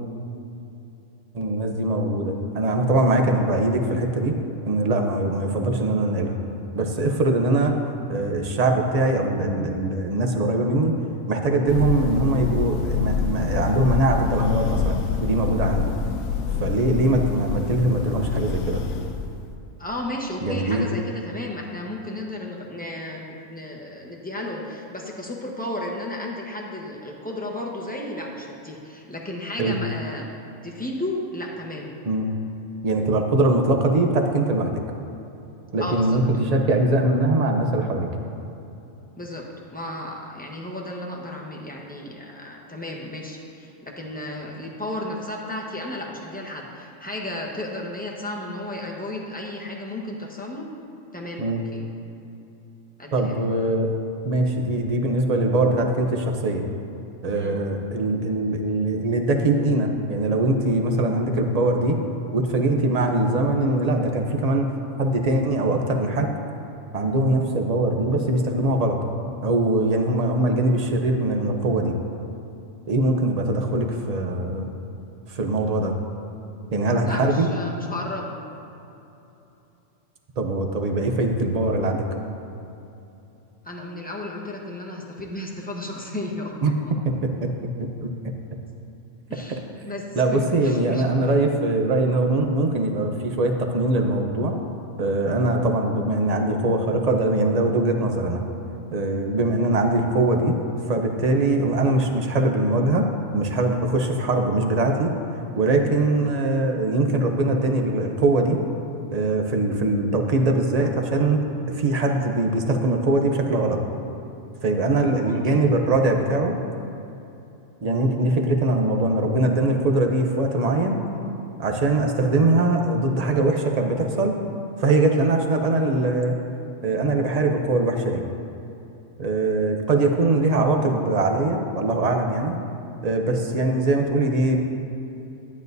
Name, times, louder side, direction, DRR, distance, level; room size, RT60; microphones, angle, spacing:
voice 1, 1.3-4.3 4.7-6.4 6.7-7.7 8.1-10.9 11.3-15.8 16.6-18.8 20.4-20.8 29.6-29.7 32.1-32.3 32.8-34.8 35.7-38.1 51.4-51.6 53.1-53.9 54.2-56.6 57.2-62.0 62.3-64.7 65.0-66.3 66.9-69.0 69.4-72.0 72.9-74.7 75.3-75.9 76.7-77.5 80.4-82.0 86.6-86.7 87.2-87.5 87.8-88.1 89.5-89.6 90.2-94.5 95.0-98.4 98.9-100.6 100.9-103.1 103.3-105.1 105.6-108.6 109.1-111.4 111.7-113.8 114.6-116.5 117.8-121.0 121.6-124.3 124.8-126.4 126.8-128.2 129.2-132.5 133.0-134.6, right 2 dB, 40° right, 3 dB, 0.7 m, -22 dB
Thunder, 11.7-19.6, left 6 dB, 90° left, 1.0 m, -26 dB
voice 2, 19.8-30.3 30.6-31.9 35.8-36.2 39.2-50.7 51.1-51.8 53.0-53.4 57.3-57.6 77.0-78.4 83.6-86.7 89.3-91.1 115.2-115.6 120.6-120.7 121.2-121.3, left 1 dB, 10° left, -2 dB, 0.9 m, -33 dB
11.5 x 9.4 x 2.6 m, 2.9 s
omnidirectional pair, 1.4 m